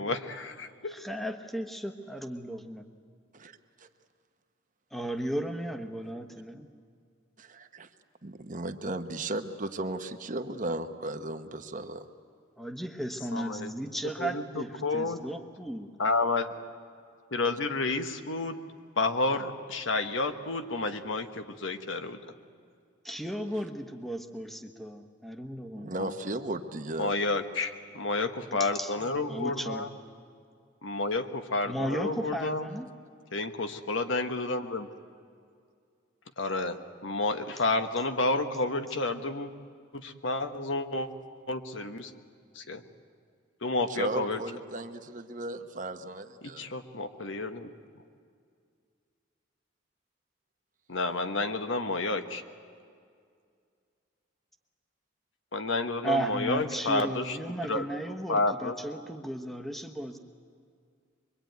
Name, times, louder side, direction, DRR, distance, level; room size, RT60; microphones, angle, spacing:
voice 1, 0.0-1.0 13.3-13.7 14.2-15.2 16.0-16.5 17.3-18.6 19.0-22.2 26.0-26.1 27.0-29.9 30.8-32.7 33.3-34.9 36.4-39.5 39.9-41.1 41.5-42.1 42.5-42.8 43.6-44.4 46.4-47.7 50.9-52.4 55.5-57.4 57.7-57.9 58.3-58.8, left 2 dB, 70° left, 8 dB, 1.3 m, -30 dB
voice 2, 0.9-2.9 4.9-6.7 12.6-15.9 23.0-25.9 28.5-28.9 29.3-29.9 31.7-32.9 56.0-60.2, right 1 dB, ahead, 6 dB, 1.2 m, -35 dB
voice 3, 3.3-3.9 7.4-7.9 8.2-12.1 25.7-27.1 43.9-46.7, right 2 dB, 40° right, 8 dB, 1.0 m, -36 dB
23.5 x 23.5 x 9.3 m, 2.2 s
head